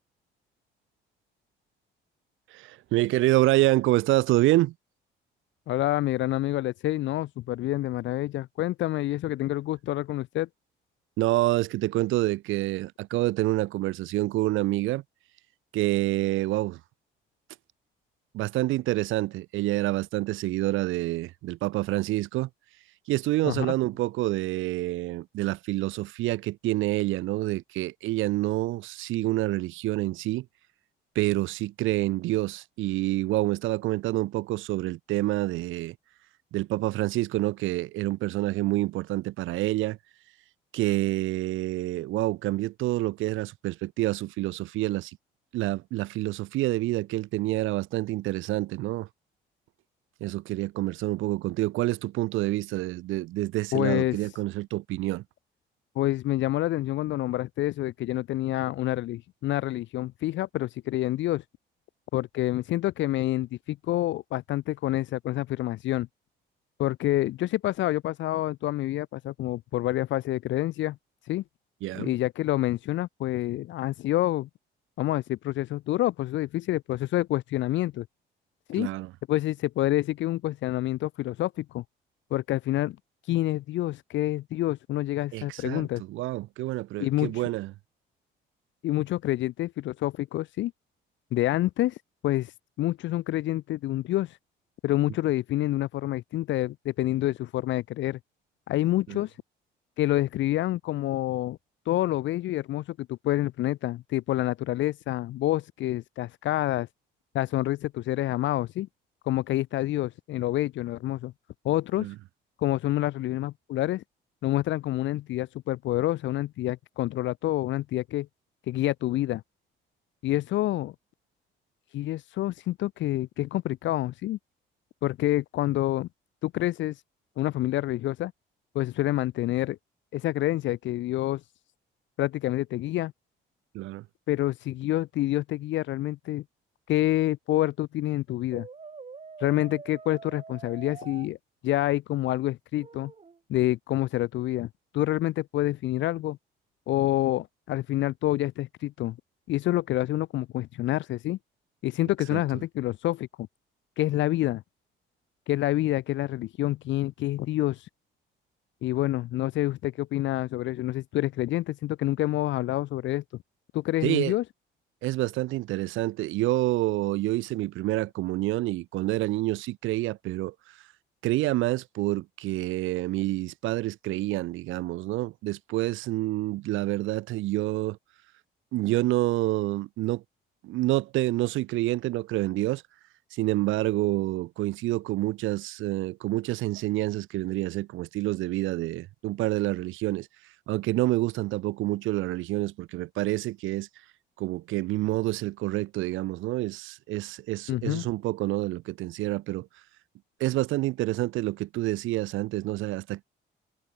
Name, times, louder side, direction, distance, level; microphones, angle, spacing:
voice 1, 2.5-4.7 11.2-15.0 15.7-16.8 18.3-22.5 23.1-30.5 31.1-35.9 36.5-40.0 40.7-45.2 45.5-49.1 50.2-55.2 71.8-72.1 78.8-79.1 85.3-87.7 99.1-99.2 112.0-112.1 133.7-134.0 152.3-152.4 164.0-164.4 165.0-170.8 171.2-178.0 178.7-180.2 180.6-182.8 183.3-190.3 190.7-193.9 194.4-199.7 200.4-203.3, right 17 dB, 90° right, 0.7 m, -27 dB
voice 2, 5.7-10.5 23.4-23.7 53.7-54.2 56.0-61.4 62.1-66.1 66.8-71.0 71.3-71.4 71.9-74.5 75.0-78.1 78.7-78.9 79.3-81.8 82.3-83.0 83.3-86.0 87.0-87.3 88.8-90.7 91.3-92.0 92.2-92.5 92.8-94.4 94.8-98.2 98.7-99.3 100.0-101.6 101.9-106.9 107.3-108.9 109.3-111.3 111.6-112.1 112.6-114.0 114.4-118.3 118.7-119.4 120.2-120.9 121.9-124.4 125.0-126.1 126.4-126.9 127.4-128.3 128.7-129.8 130.1-131.4 132.2-133.1 134.3-136.4 136.9-138.7 139.4-141.4 141.6-143.1 143.5-144.7 144.9-146.4 146.9-149.2 149.5-151.4 151.8-153.5 154.0-154.6 155.5-157.8 158.8-163.2 163.7-164.4 197.7-198.1, left 15 dB, 70° left, 0.4 m, -27 dB
Brass instrument, 138.5-141.3 142.8-143.4, right 5 dB, 35° right, 2.7 m, -45 dB
cardioid pair, 90°, 20 cm